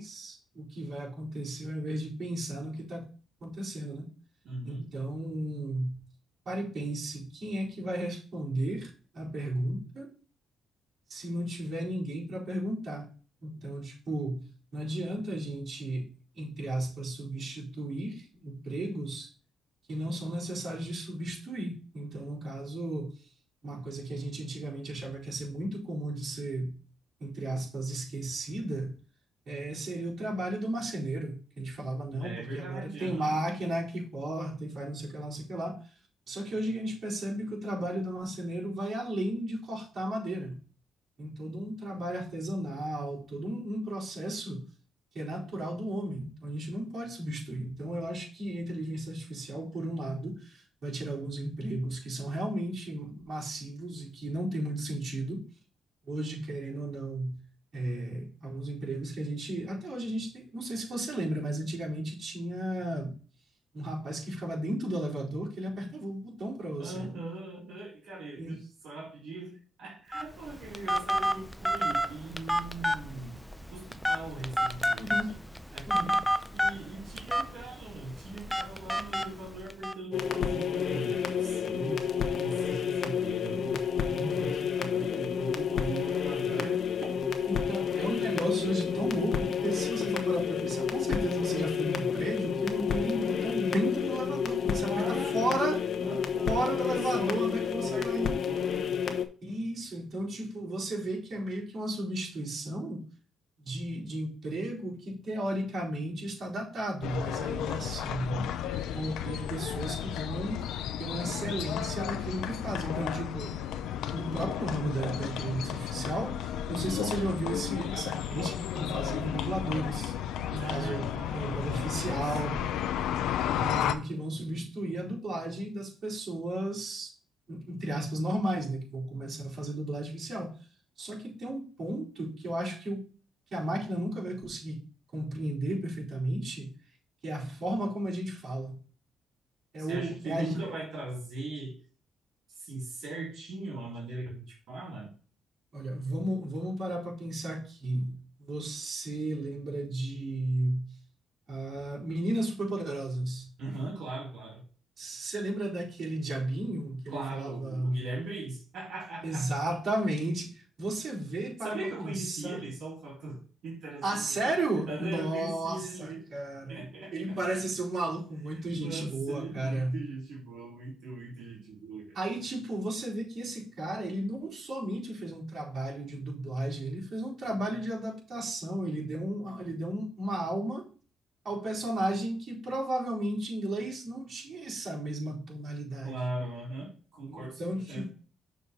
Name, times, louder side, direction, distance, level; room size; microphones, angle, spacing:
voice 1, 0.0-3.0 3.4-4.1 4.6-6.0 6.4-10.1 11.1-13.1 13.4-14.5 14.7-16.1 16.3-19.3 19.9-23.1 23.6-26.8 27.2-28.9 29.5-35.8 36.3-40.6 41.2-44.6 45.1-55.4 56.0-57.4 57.7-63.1 63.7-67.1 68.4-68.5 75.0-75.3 75.9-76.1 87.5-95.9 96.4-98.3 99.4-103.0 103.6-108.5 108.9-110.7 111.0-113.5 114.1-120.1 120.5-122.6 123.5-127.1 127.5-130.5 131.0-133.1 133.5-134.8 135.1-136.7 137.2-138.8 139.7-140.7 145.7-150.9 151.5-153.5 155.0-158.1 159.2-162.6 164.0-166.8 167.1-170.0 172.1-180.8 181.4-186.4 187.3-188.1, right 1 dB, 50° right, 4.5 m, -34 dB
voice 2, 4.4-4.9 32.1-33.4 66.8-73.4 73.7-75.2 75.7-76.2 76.5-82.1 82.4-83.8 84.1-87.1 94.9-95.5 96.0-98.9 120.5-122.7 139.8-141.7 142.5-145.1 153.6-154.6 157.1-159.5 161.6-166.2 166.7-167.4 168.8-172.2 186.0-188.0, right 2 dB, 75° right, 2.8 m, -40 dB
Telephone, 70.1-79.9, equal, 5° left, 0.6 m, -31 dB
sound 1, 80.1-99.3, left 7 dB, 60° left, 1.1 m, -30 dB
sound 2, 107.0-123.9, left 10 dB, 85° left, 0.6 m, -33 dB
6.6 x 4.7 x 5.5 m
cardioid pair, 90°, 0 cm